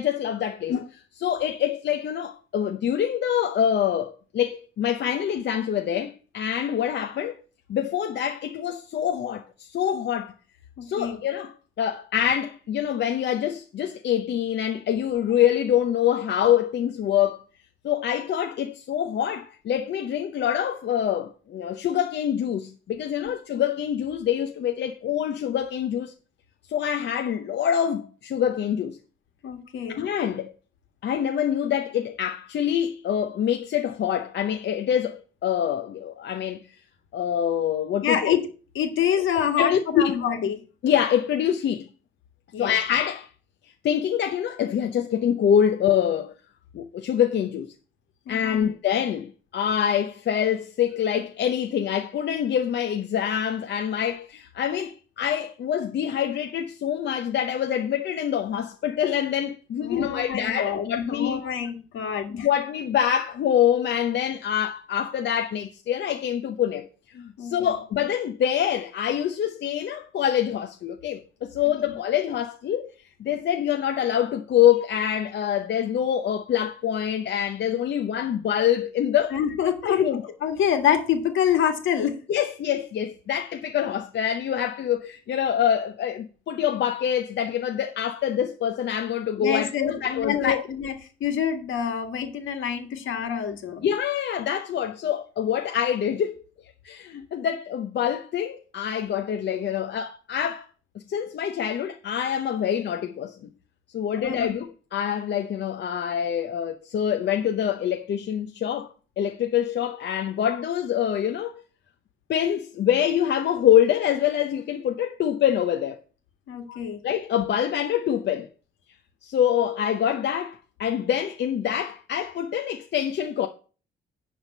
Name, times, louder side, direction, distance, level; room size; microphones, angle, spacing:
voice 1, 0.0-7.4 7.7-10.3 10.8-17.4 17.8-26.1 26.7-29.0 29.9-30.5 31.0-36.6 37.1-38.4 39.4-40.2 40.8-41.9 42.6-43.3 43.8-46.3 46.7-47.7 48.3-61.4 62.3-66.9 67.1-72.9 73.2-79.3 79.9-80.2 82.3-90.6 93.8-96.4 96.8-100.7 101.1-103.4 103.9-108.9 109.2-111.6 112.3-116.0 116.7-116.8 117.0-118.5 119.2-123.5, left 9 dB, 60° left, 0.8 m, -25 dB
voice 2, 10.8-11.2 23.2-23.3 29.4-30.0 38.0-38.5 38.8-40.6 42.5-42.8 48.3-48.7 59.8-62.5 67.4-67.8 71.9-72.0 79.3-82.2 89.4-93.8 104.1-104.5 116.5-117.0, left 8 dB, 80° left, 1.8 m, -26 dB
10.5 x 3.6 x 7.2 m
cardioid pair, 90°, 20 cm